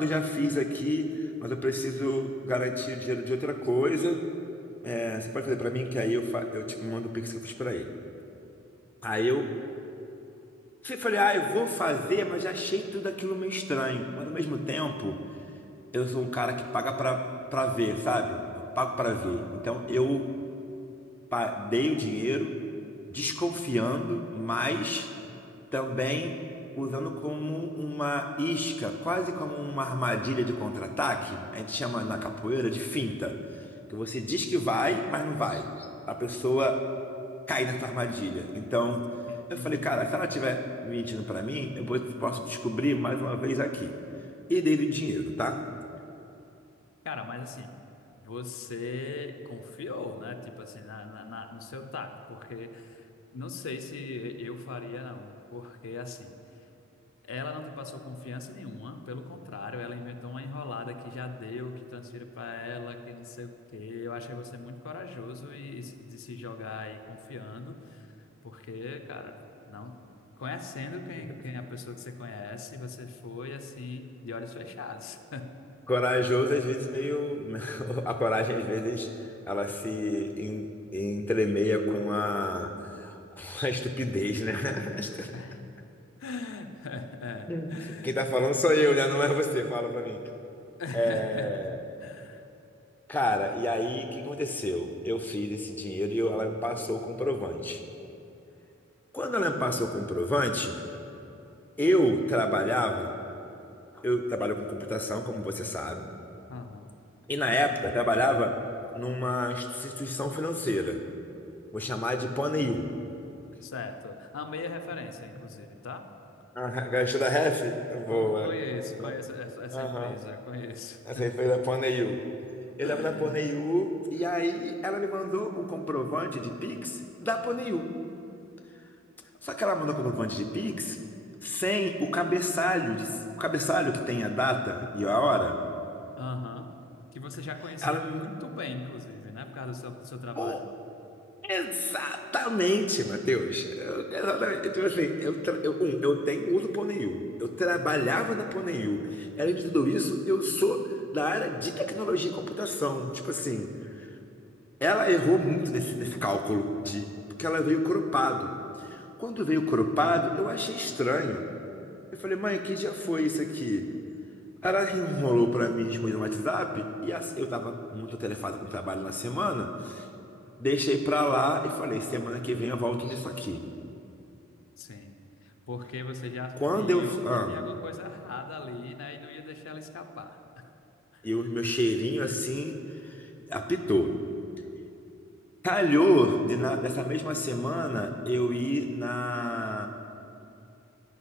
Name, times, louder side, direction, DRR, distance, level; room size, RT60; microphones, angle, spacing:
voice 1, 0.0-4.2 4.8-7.9 9.0-9.5 10.8-15.1 15.9-17.2 17.5-18.4 18.8-20.2 21.3-22.5 23.1-25.1 25.7-26.3 26.8-33.3 33.9-36.8 37.5-39.0 39.5-43.9 44.5-45.6 75.9-79.1 79.5-80.7 80.9-85.3 87.5-87.7 88.0-90.2 90.9-91.8 93.1-97.8 99.1-100.8 101.8-103.1 104.0-106.1 107.3-108.5 108.9-111.0 111.7-112.9 116.6-118.5 119.0-119.1 119.7-120.2 121.1-122.2 122.8-127.8 129.4-131.0 131.4-135.6 137.8-138.2 140.4-140.6 141.4-153.7 154.0-154.1 154.8-157.1 157.4-158.5 158.8-161.4 162.2-163.9 164.6-170.1 170.6-173.6 176.6-177.5 181.2-182.8 183.1-184.1 185.6-189.9, left 1 dB, 10° left, 4 dB, 0.4 m, -28 dB
voice 2, 19.0-19.4 39.3-40.1 47.0-47.7 48.2-56.3 57.2-68.1 68.4-69.3 69.7-70.1 70.4-75.5 76.9-77.2 85.3-85.7 86.2-88.3 90.8-91.6 92.0-92.4 106.5-106.9 113.6-116.0 118.1-121.3 122.8-123.4 136.2-136.7 137.1-140.7 174.8-175.1 175.4-177.2 177.5-180.6 181.1-181.3, left 4 dB, 80° left, 7 dB, 0.5 m, -39 dB
9.5 x 5.5 x 4.2 m, 2.7 s
head